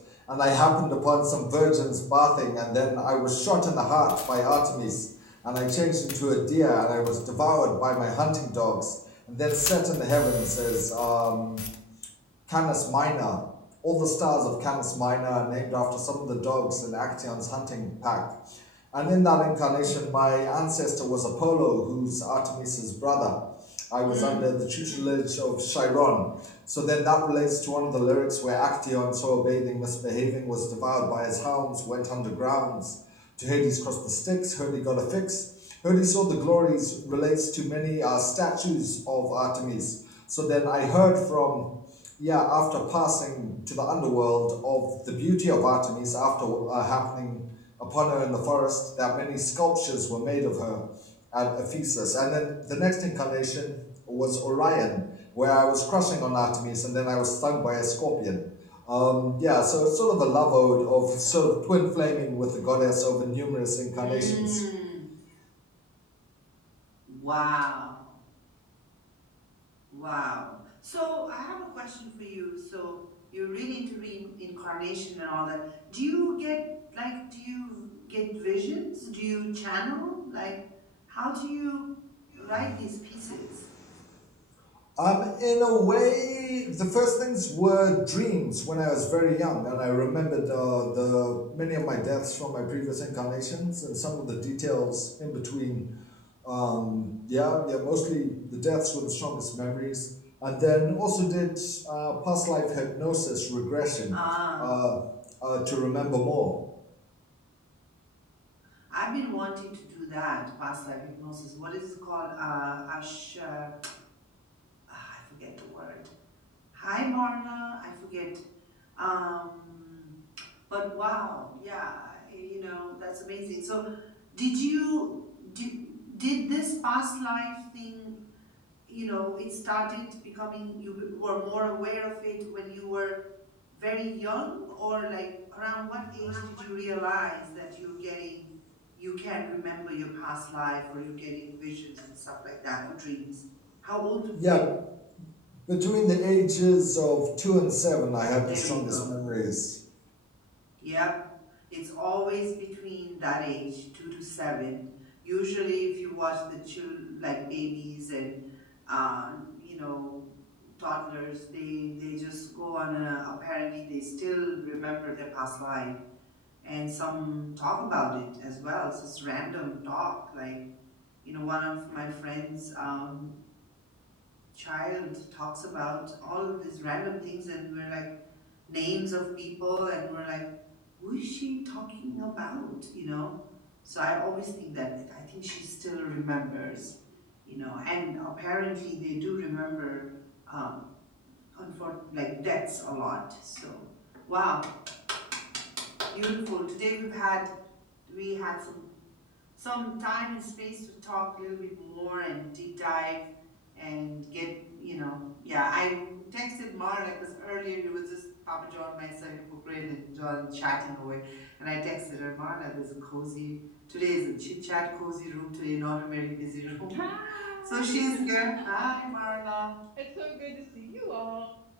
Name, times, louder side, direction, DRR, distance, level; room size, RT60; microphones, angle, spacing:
voice 1, 0.3-5.1 5.4-8.9 9.3-11.6 12.5-13.4 13.8-18.2 18.5-18.6 18.9-23.3 23.9-26.3 26.7-32.9 33.4-39.9 40.3-41.6 42.2-47.4 47.8-50.8 51.3-53.8 54.1-55.1 55.3-58.4 58.9-64.6 82.4-82.7 83.7-83.8 85.0-95.8 96.4-100.1 100.4-104.2 104.6-105.1 105.4-106.5 136.2-136.4 144.3-144.8 145.7-149.8, left 1 dB, 15° left, -1 dB, 0.6 m, -26 dB
sound 1, 3.4-3.5 4.1-4.6 5.6-5.8 6.0-6.1 7.0-7.2 7.9-8.0 9.5-11.3 11.6-11.7, left 4 dB, 75° left, 0.5 m, -35 dB
voice 2, 24.0-24.4 63.9-65.0 67.1-68.1 69.9-70.6 70.8-72.9 73.3-75.6 75.9-76.6 76.9-80.5 81.1-81.8 82.3-83.6 104.1-104.7 108.9-113.9 114.9-116.0 116.7-118.3 119.0-120.4 120.7-124.0 124.3-128.2 128.9-133.1 133.7-138.5 139.0-143.4 143.8-144.6 148.4-149.2 150.8-151.1 151.7-154.8 155.2-158.3 158.9-160.3 160.6-165.9 166.6-170.6 171.2-173.3 174.5-178.0 178.7-180.4 181.0-183.3 183.8-186.9 187.4-190.0 190.5-190.8 191.5-193.9 194.3-197.5 198.1-198.8 199.6-203.2 203.7-213.6 213.9-216.9 217.3-219.8, equal, 80° right, -4 dB, 1.5 m, -33 dB
voice 3, 216.9-218.7 219.2-219.4 220.0-221.5, right 3 dB, 55° right, 1 dB, 0.4 m, -38 dB
4.4 x 2.2 x 3.8 m, 0.76 s
head